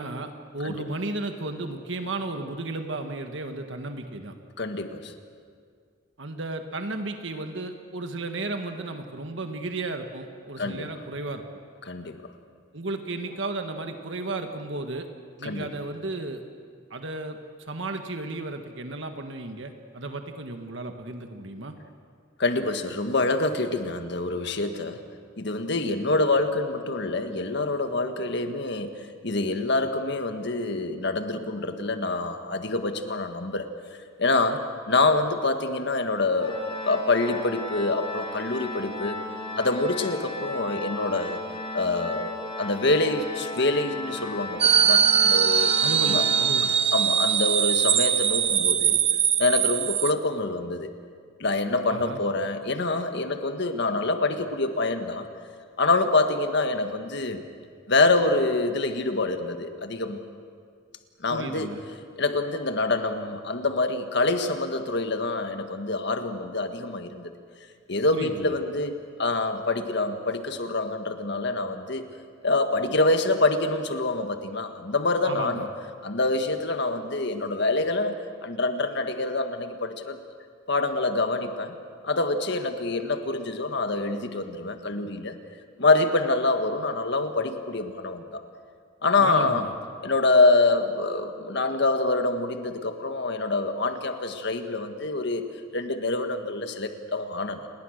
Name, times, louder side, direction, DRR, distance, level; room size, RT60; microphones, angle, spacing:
voice 1, 0.0-4.3 6.2-11.4 12.7-15.1 15.4-16.4 16.9-21.7 45.8-46.7 51.9-52.2 61.3-61.8 68.1-68.5 75.2-75.7 89.2-89.7, right 2 dB, 65° right, 5 dB, 1.5 m, -34 dB
voice 2, 4.6-5.1 10.6-10.9 11.8-12.2 15.4-15.7 22.4-25.0 25.4-33.7 34.2-39.2 39.6-41.4 41.7-46.2 46.9-49.0 49.4-50.9 51.4-55.3 55.8-57.4 57.9-60.2 61.2-61.7 62.2-67.3 67.9-72.0 72.4-75.7 76.0-78.1 78.4-80.2 80.7-81.8 82.0-85.4 85.8-88.4 89.0-89.7 90.0-95.4 95.7-97.7, left 2 dB, 60° left, 7 dB, 1.7 m, -26 dB
Organ, 36.4-47.1, left 2 dB, 30° left, 3.9 m, -36 dB
sound 1, 44.6-50.1, right 8 dB, 30° right, 0.6 m, -21 dB
29.0 x 21.0 x 6.6 m, 2.1 s
head